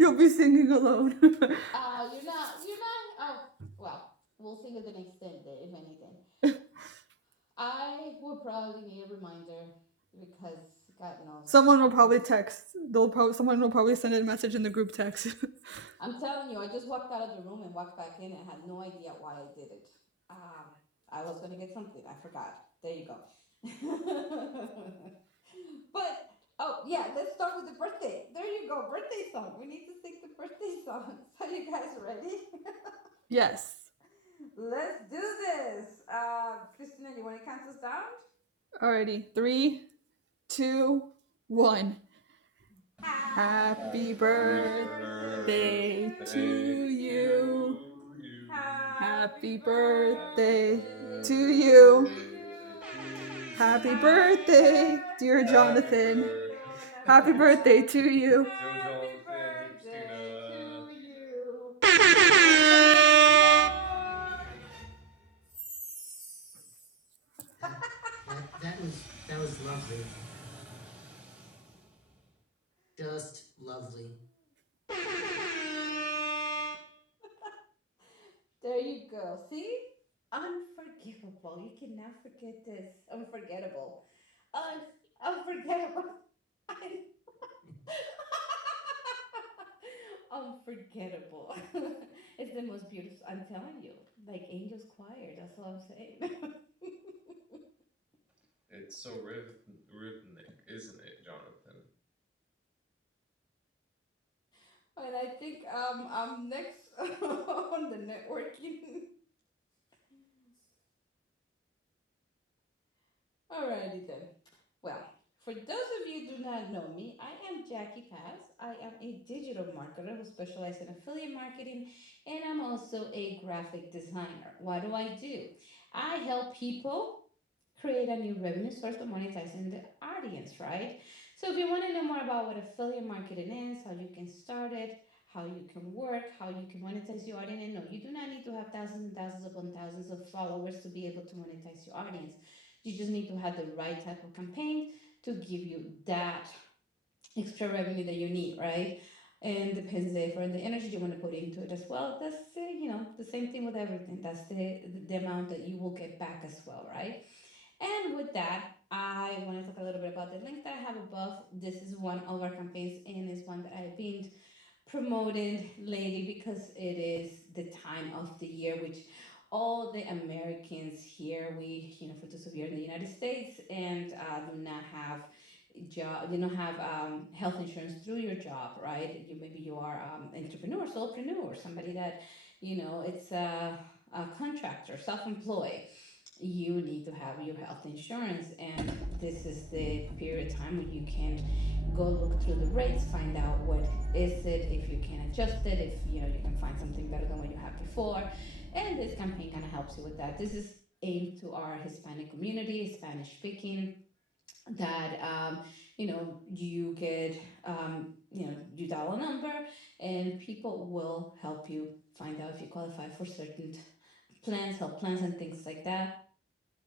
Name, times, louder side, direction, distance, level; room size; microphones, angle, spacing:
voice 1, 0.0-1.7 6.4-6.9 11.5-15.9 33.3-33.6 38.8-39.8 40.5-41.0 41.5-42.0 43.4-44.9 45.5-47.8 49.0-50.8 51.2-52.1 53.6-56.3 57.1-58.5 61.8-63.7, right 4 dB, 75° right, 0.7 m, -22 dB
voice 2, 1.7-3.5 3.8-4.0 4.4-6.2 7.6-9.7 10.1-10.6 11.0-11.5 11.8-11.9 16.0-19.8 20.3-20.7 21.1-22.5 22.8-23.4 23.6-25.1 25.4-26.2 26.6-32.4 32.6-32.9 34.1-38.2 42.7-46.5 46.8-47.7 48.5-53.4 53.9-57.8 58.4-61.7 62.2-64.6 65.8-66.6 67.6-68.4 74.9-77.5 78.0-78.3 78.6-79.8 80.3-83.9 84.5-84.8 85.2-86.1 86.7-87.0 87.9-96.5 96.8-97.1 97.5-97.6 104.5-109.0 110.1-110.2 113.5-114.3 114.8-115.1 115.4-127.1 127.8-146.6 147.3-200.7 201.0-203.9 204.7-216.1, left 1 dB, 25° left, 2.5 m, -39 dB
voice 3, 43.0-46.8 47.1-48.9 50.1-54.6 55.5-56.9 58.6-60.9 63.2-65.4 68.5-72.2 98.7-101.8, right 1 dB, 5° right, 6.2 m, -42 dB
voice 4, 68.2-70.1 73.0-74.2 87.6-87.8, equal, 65° left, 4.4 m, -40 dB
sound 1, 188.8-200.5, right 1 dB, 25° right, 3.6 m, -34 dB
18.5 x 12.0 x 3.4 m
head